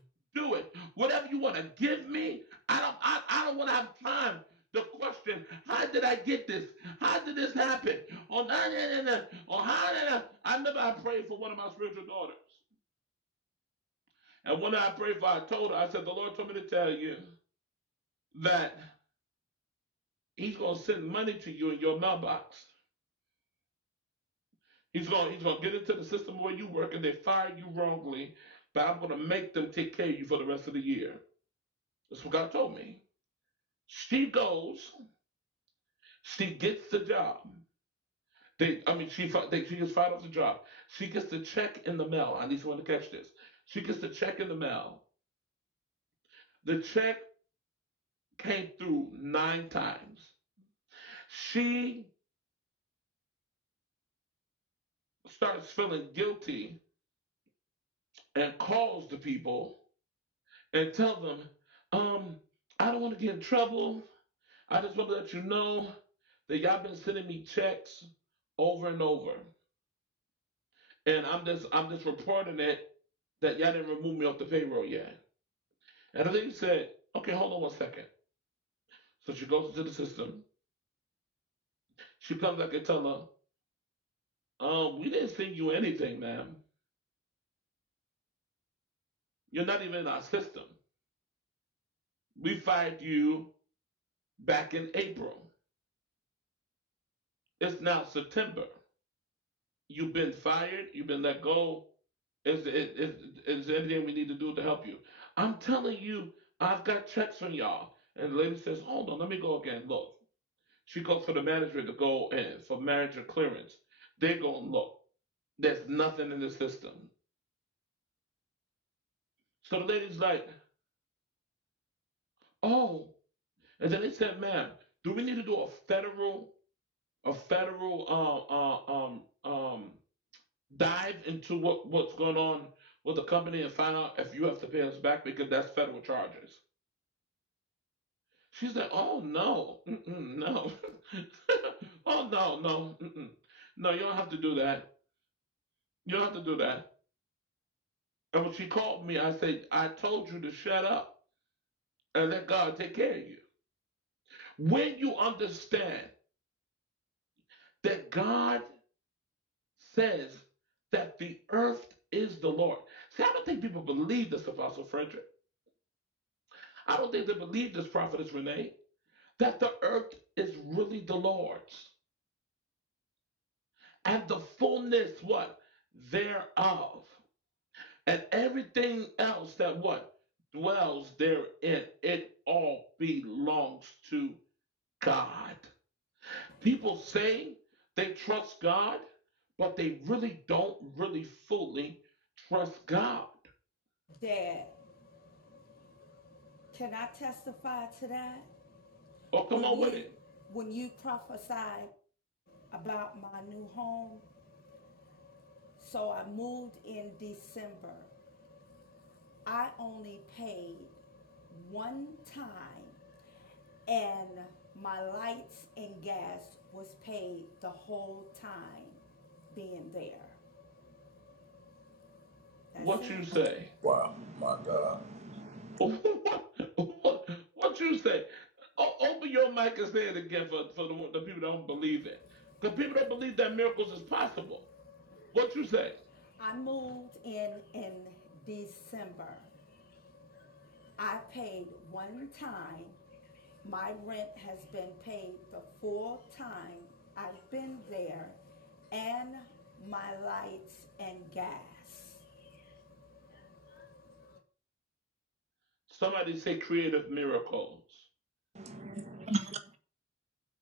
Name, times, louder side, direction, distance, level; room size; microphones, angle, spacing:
voice 1, 0.3-2.4 2.7-4.4 4.7-12.3 14.4-17.3 18.3-18.9 20.4-22.6 24.9-31.2 32.1-33.0 33.9-34.9 36.2-37.6 38.6-44.9 46.6-47.1 48.4-50.2 50.9-52.1 55.2-56.7 58.3-59.7 60.7-61.5 61.9-62.4 62.8-64.0 64.7-66.0 66.5-68.1 68.6-69.5 71.1-72.8 73.4-75.1 76.1-76.9 77.2-78.0 79.3-80.4 82.2-83.2 84.6-86.6 89.5-90.6 92.4-93.4 94.4-95.3 97.6-98.7 99.9-101.8 102.4-106.3 106.6-107.9 108.2-110.1 110.9-113.7 114.2-114.9 115.6-117.0 119.7-120.6 122.6-123.1 123.8-124.7 125.0-126.4 127.2-129.9 130.7-132.7 133.0-136.4 138.5-141.2 141.5-143.3 143.5-144.8 146.1-146.8 148.3-151.0 152.1-153.4 154.4-156.1 157.8-158.6 159.9-160.4 160.9-161.8 162.1-165.2 166.5-168.7 169.4-170.0 170.4-171.8 174.0-175.5 176.0-177.0 177.7-180.0 180.5-182.2 182.5-184.3 185.0-185.5 186.2-187.5 188.0-189.0 189.6-191.9 192.5-193.2 199.3-200.0 222.8-223.7 225.8-232.2 232.6-234.6 235.3-235.9 256.0-257.8, right 2 dB, 65° right, 2.7 m, -32 dB
voice 2, 194.2-200.0 200.4-201.9 202.5-223.2 232.5-232.6 234.9-235.3 236.3-254.4, left 3 dB, 55° left, 2.7 m, -42 dB
voice 3, 223.8-225.8 258.6-259.4, right 3 dB, 35° right, 1.6 m, -34 dB
8.7 x 6.2 x 8.4 m
head